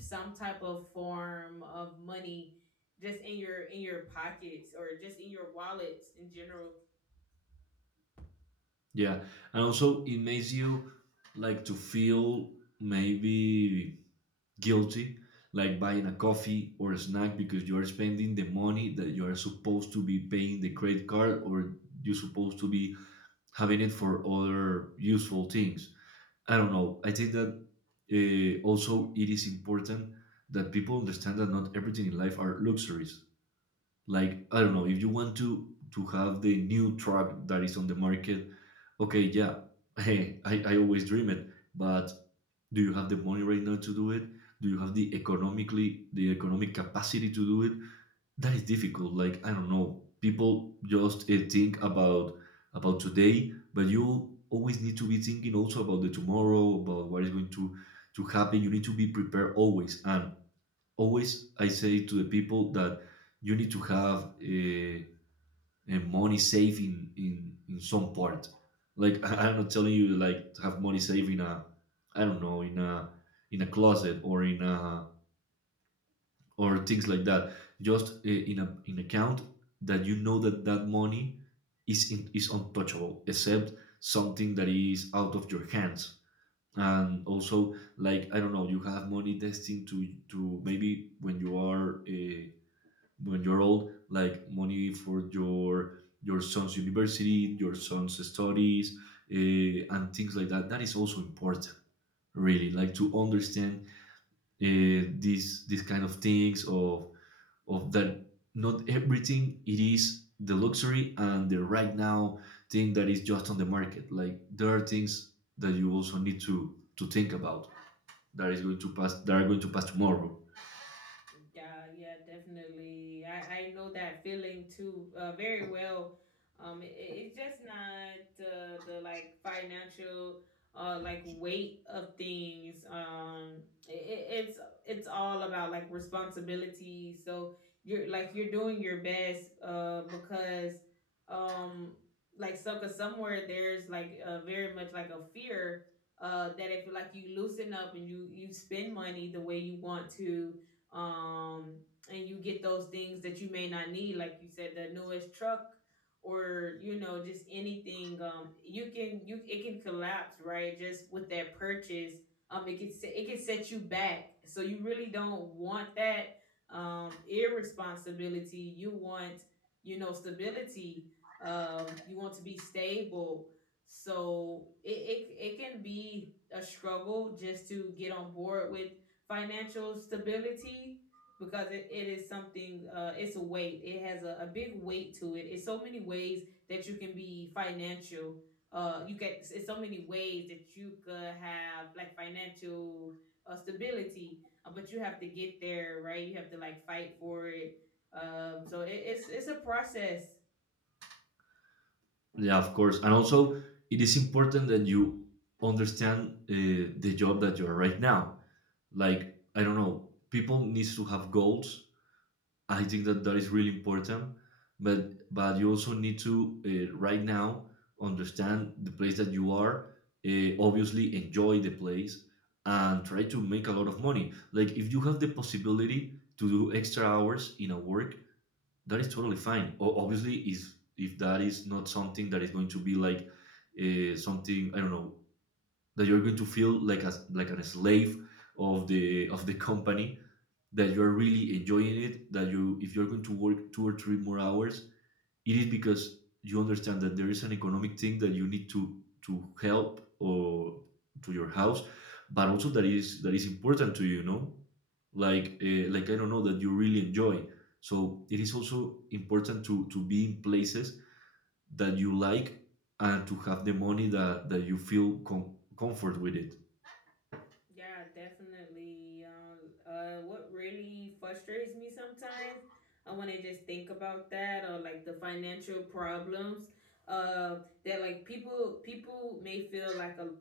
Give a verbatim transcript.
some type of form of money just in your in your pockets or just in your wallets in general. Yeah, and also it makes you like to feel maybe guilty, like buying a coffee or a snack because you are spending the money that you are supposed to be paying the credit card, or you're supposed to be having it for other useful things. I don't know. I think that uh, also it is important that people understand that not everything in life are luxuries. Like I don't know, if you want to to have the new truck that is on the market, okay, yeah, hey, I, I always dream it, but do you have the money right now to do it? Do you have the economically the economic capacity to do it? That is difficult. Like I don't know, people just uh, think about about today, but you always need to be thinking also about the tomorrow, about what is going to to happen. You need to be prepared always, and always I say to the people that you need to have a, a money saved in, in in some part. Like I- I'm not telling you like to have money saved in a, I don't know, in a in a closet or in a or things like that. Just uh, in a in account that you know that that money is in, is untouchable except something that is out of your hands. And also, like I don't know, you have money destined to to maybe when you are uh, when you're old, like money for your your son's university, your son's studies, uh, and things like that. That is also important, really, like to understand uh, these these kind of things of of that. Not everything it is the luxury and the right now thing that is just on the market. Like there are things that you also need to to think about that is going to pass that are going to pass tomorrow. Yeah, yeah, definitely. I, I know that feeling too, uh, very well. Um, it, it's just not uh, the like financial, uh, like weight of things. Um, it, it's it's all about like responsibility. So you're like you're doing your best, uh, because, um, like so, cause somewhere there's like uh, very much like a fear, uh, that if like you loosen up and you you spend money the way you want to, um and you get those things that you may not need, like you said, the newest truck, or you know just anything, um you can you it can collapse, right, just with that purchase. Um it can se- it can set you back, so you really don't want that um irresponsibility. You want, you know stability. Um you want to be stable. So it, it it can be a struggle just to get on board with financial stability, because it, it is something, uh it's a weight. It has a, a big weight to it. It's so many ways that you can be financial. Uh you get it's so many ways that you could have like financial uh, stability, uh, but you have to get there, right? You have to like fight for it. Um so it, it's it's a process. Yeah, of course. And also, it is important that you understand uh, the job that you're right now. Like, I don't know, people needs to have goals. I think that that is really important. But but you also need to uh, right now understand the place that you are. Uh, obviously, enjoy the place and try to make a lot of money. Like, if you have the possibility to do extra hours in a work, that is totally fine. O- obviously, is if that is not something that is going to be like uh, something, I don't know, that you're going to feel like a like a slave of the of the company, that you're really enjoying it. That you, if you're going to work two or three more hours, it is because you understand that there is an economic thing that you need to to help or to your house, but also that is that is important to you, you know, like uh, like I don't know, that you really enjoy. So it is also important to to be in places that you like and to have the money that that you feel com- comfort with it. Yeah, definitely. Uh, uh, what really frustrates me sometimes, I want to just think about that, or like the financial problems, uh, that like people people may feel like a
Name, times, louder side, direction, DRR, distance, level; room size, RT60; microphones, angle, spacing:
voice 1, 0.0-2.4 3.0-6.7 121.3-126.1 126.6-130.3 130.7-137.5 137.8-140.7 141.3-141.9 142.3-145.8 146.2-150.5 150.9-151.8 152.1-154.3 154.6-155.6 156.2-162.1 162.5-166.3 166.7-169.3 169.8-171.0 171.4-173.4 173.9-176.2 176.5-178.9 179.3-180.9 181.4-186.4 186.7-188.3 188.7-193.1 193.5-194.3 194.6-197.7 198.1-200.2 267.7-272.6 273.1-277.6 277.8-280.3, left 1 dB, 5° left, -7 dB, 5.0 m, -40 dB
voice 2, 8.9-10.9 11.3-12.5 12.8-13.9 14.6-15.2 15.5-23.2 23.5-27.6 28.1-30.1 30.5-33.2 34.1-38.4 39.0-39.6 40.0-41.4 41.7-42.1 42.7-44.3 44.6-48.0 48.4-49.9 50.2-52.3 52.7-60.3 61.0-65.0 65.9-68.4 69.0-71.6 72.1-73.0 73.5-75.0 76.6-79.4 79.8-81.3 81.9-83.7 84.0-86.1 86.7-92.5 93.2-95.9 96.2-101.7 102.3-104.2 104.6-107.0 107.7-108.1 108.5-115.2 115.6-116.7 117.0-117.9 118.3-120.3 120.6-121.2 171.2-171.4 202.3-203.6 203.9-205.2 205.6-208.3 208.9-209.2 209.5-210.0 210.3-211.8 212.7-214.3 214.8-217.6 218.0-219.8 220.2-222.2 222.6-226.0 226.4-228.1 228.9-230.7 231.0-235.1 236.0-240.1 240.7-244.8 245.5-246.1 246.4-248.9 249.2-249.9 250.2-250.7 251.2-254.5 255.1-257.4 257.8-260.9 261.8-262.5 263.0-265.5 265.8-266.5 266.8-267.0 267.3-267.4 272.3-272.5 279.9-280.0, right 1 dB, 60° right, 4 dB, 1.1 m, -30 dB
10.5 x 7.6 x 3.2 m, 0.43 s
head